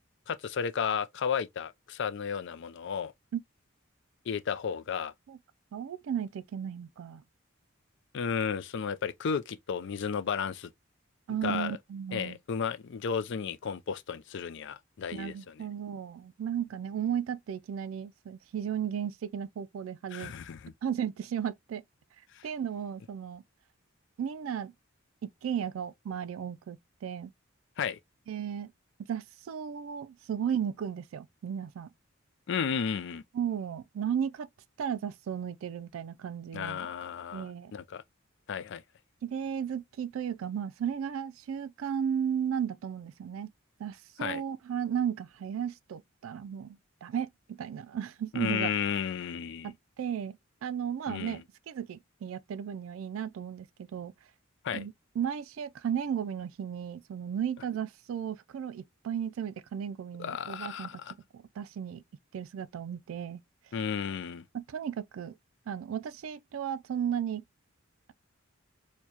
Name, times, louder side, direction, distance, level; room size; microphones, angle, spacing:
voice 1, 0.3-3.1 4.3-5.1 8.1-10.7 11.4-11.7 12.1-15.5 20.1-20.7 22.4-22.5 27.8-28.0 32.5-33.2 36.5-38.0 38.5-38.8 44.2-44.4 48.3-49.7 51.1-51.4 54.6-54.8 60.2-61.1 63.7-64.4, left 7 dB, 65° left, 0.4 m, -33 dB
voice 2, 5.7-7.2 11.3-12.4 15.1-20.3 20.8-21.8 22.4-23.4 24.2-24.7 25.2-27.3 28.3-28.7 29.1-31.9 33.3-34.5 34.8-36.9 37.3-37.7 39.2-43.5 43.8-48.7 49.6-54.1 54.7-60.9 61.3-62.0 62.3-63.4 64.5-65.4 65.7-67.4, right 8 dB, 85° right, 0.3 m, -35 dB
4.5 x 2.2 x 2.7 m
head